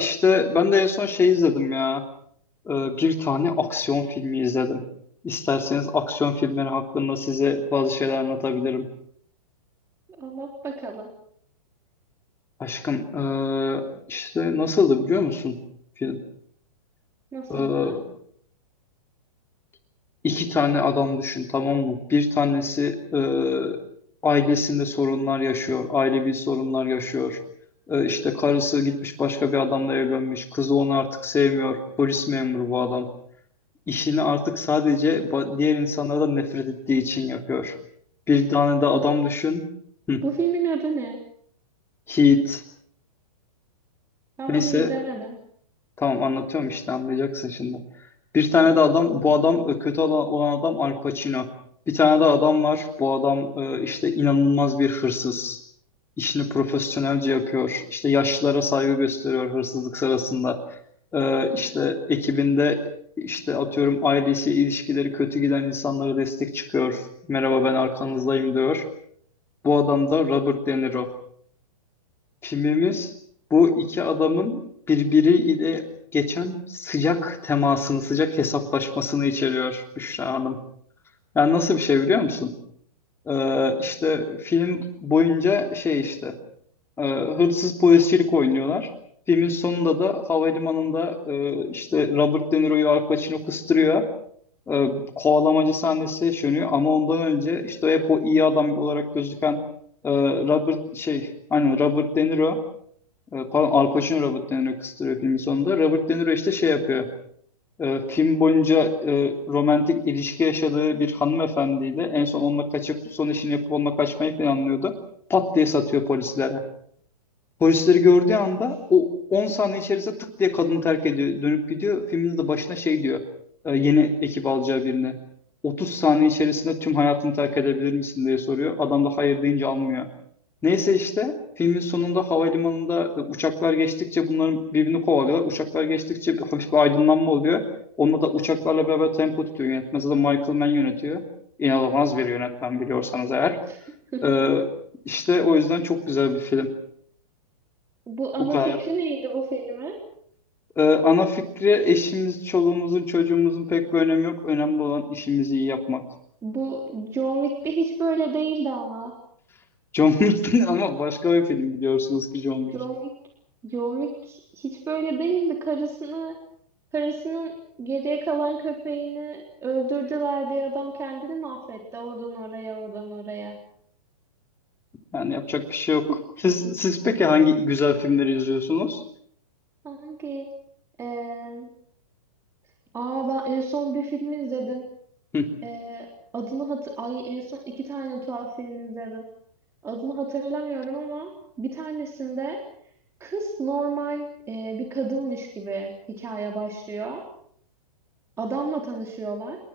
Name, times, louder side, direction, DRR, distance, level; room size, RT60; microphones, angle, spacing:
voice 1, 0.0-2.0 2.7-4.8 5.2-8.9 12.6-15.6 16.0-16.2 17.5-18.0 20.2-23.8 24.2-27.4 27.9-33.1 33.9-37.7 38.3-39.7 40.1-40.2 42.1-42.6 44.5-44.9 46.0-47.8 48.3-51.5 51.9-55.6 56.2-60.8 61.1-62.8 63.2-68.8 69.6-71.1 72.4-73.1 73.5-75.8 76.1-80.6 81.3-82.5 83.3-86.4 87.0-88.9 89.3-94.1 94.7-99.6 100.0-102.6 103.3-107.1 107.8-115.0 115.3-116.6 117.6-123.2 123.6-125.2 125.6-130.1 130.6-137.6 138.0-141.2 141.6-143.6 144.2-144.7 145.0-146.7 148.5-148.8 150.8-156.0 159.9-162.7 175.1-176.1 176.4-179.0 185.3-185.5, left 4 dB, 10° left, 5 dB, 3.1 m, -22 dB
voice 2, 10.2-11.1 17.3-18.0 38.3-38.4 38.9-39.0 40.2-41.2 44.4-45.4 48.6-48.7 61.4-61.6 144.1-144.2 148.1-150.0 156.4-159.1 162.7-163.1 163.6-166.4 166.9-167.5 167.8-173.6 179.8-180.5 181.0-181.7 182.9-184.8 185.6-186.1 186.3-189.2 189.8-191.3 191.6-192.6 193.2-197.2 198.4-199.6, right 4 dB, 15° right, 1 dB, 3.8 m, -29 dB
28.0 x 22.5 x 6.3 m, 0.65 s
hypercardioid pair, 145°, 20 cm